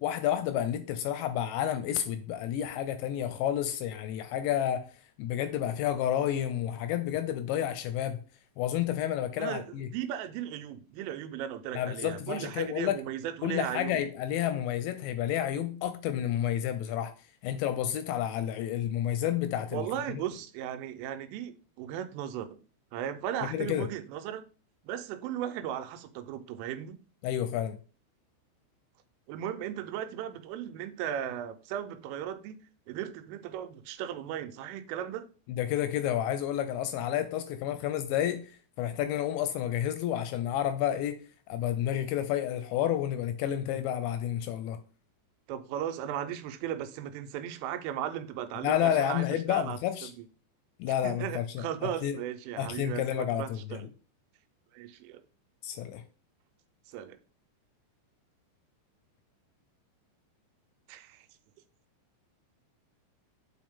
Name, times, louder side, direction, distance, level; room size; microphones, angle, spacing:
voice 1, 0.0-8.2 8.6-9.9 11.8-13.0 13.4-17.1 17.4-19.9 23.5-23.9 27.2-27.8 35.5-44.8 48.6-50.1 50.8-51.7 52.0-52.2 52.6-53.9 55.6-56.0, left 11 dB, 85° left, 2.7 m, -30 dB
voice 2, 9.4-14.0 19.7-22.6 22.9-24.4 24.8-27.0 29.3-32.6 32.9-35.3 45.5-50.3 51.0-53.9 54.7-55.2 56.9-57.2 60.9-61.3, right 10 dB, 90° right, 3.2 m, -36 dB
7.7 x 4.7 x 3.6 m
omnidirectional pair, 5.6 m